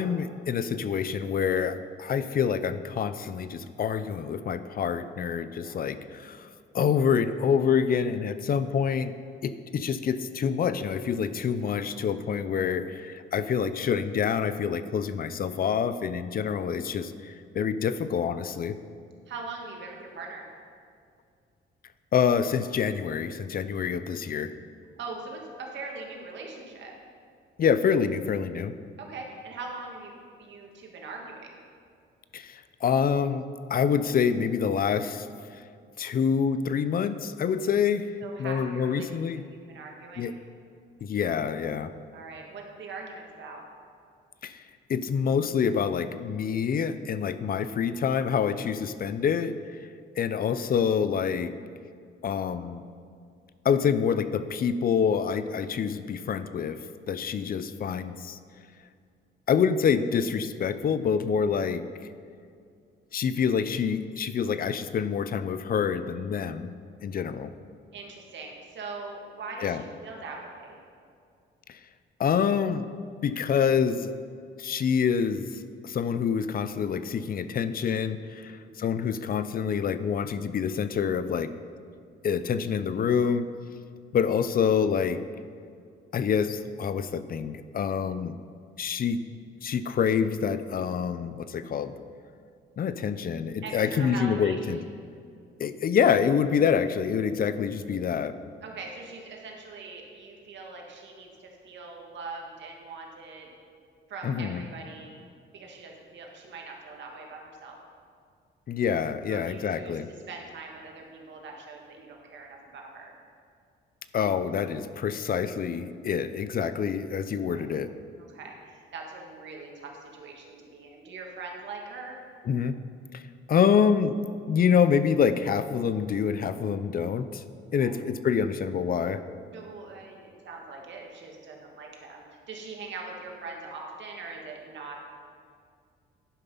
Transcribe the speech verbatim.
I'm in a situation where I feel like I'm constantly just arguing with my partner, just like over and over again. And at some point, it, it just gets too much. You know, it feels like too much to a point where I feel like shutting down. I feel like closing myself off. And in general, it's just very difficult, honestly. How long have you been with your partner? Uh, since January, since January of this year. Oh, so it's a fairly new relationship. Yeah, fairly new, fairly new. Okay. And how long have you you two been arguing? Um, I would say maybe the last two, three months, I would say So more half of your more relationship recently. you've been Yeah, arguing? yeah, yeah. All right. What's the arguments about? It's mostly about like me and like my free time, how I choose to spend it, and also like um I would say more like the people I I choose to be friends with that she just finds I wouldn't say disrespectful, but more like she feels like she she feels like I should spend more time with her than them in general. Interesting. So why does she Yeah. feel that way? Um, because she is someone who is constantly like seeking attention, someone who's constantly like wanting to be the center of like attention in the room, but also like I guess oh, what's that thing? Um, she she craves that um, what's it called? Not attention. It, I keep External using the word attention. validation. It- yeah, it would be that actually. It would exactly just be that. Okay, so she's essentially you feel like she needs to feel loved and wanted from Mhm. everybody because she doesn't feel she might not feel that way about herself. Yeah, So yeah, if you choose exactly. to spend time with other people, that shows that you don't care enough about her. Oh, that is precisely it, exactly as you worded it. Okay. That's a really tough situation to be in. Do your friends like her? Mhm. Um, you know, maybe like half of them do and half of them don't, and it's Okay. it's pretty understandable why. Uh, Well, I mean, it sounds like it. She just doesn't like them. Does she hang out with your friends often or is it not?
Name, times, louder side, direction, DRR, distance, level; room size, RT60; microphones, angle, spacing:
voice 1, 0.0-6.5 6.7-9.1 9.4-18.8 22.1-24.5 27.6-28.7 32.3-33.4 33.7-35.3 36.0-38.1 38.4-39.4 40.2-40.3 41.0-41.9 44.4-44.6 44.9-49.8 50.2-51.5 52.2-52.8 53.6-56.8 57.1-58.4 59.5-61.8 63.1-66.7 67.0-67.5 69.6-69.8 71.7-71.8 72.2-72.8 73.2-74.1 74.6-81.5 82.2-83.4 84.1-85.2 86.1-88.4 88.8-89.2 89.6-92.0 92.8-94.8 95.6-98.4 104.2-104.6 108.7-110.1 114.1-117.9 122.5-122.8 123.1-123.2 123.5-124.2 124.5-127.4 127.7-129.2, left 7 dB, 45° left, 12 dB, 0.5 m, -26 dB
voice 2, 19.3-20.5 25.0-26.9 29.0-31.5 38.2-39.1 39.5-40.3 42.1-43.6 50.3-50.5 67.9-70.8 78.4-78.8 93.6-94.9 98.6-103.5 104.1-105.1 105.5-107.8 109.3-113.1 116.7-117.6 118.2-122.2 127.6-127.9 129.5-135.0, right 3 dB, 65° right, 0 dB, 1.9 m, -42 dB
11.0 x 5.9 x 5.4 m, 2.3 s
cardioid pair, 90°, 20 cm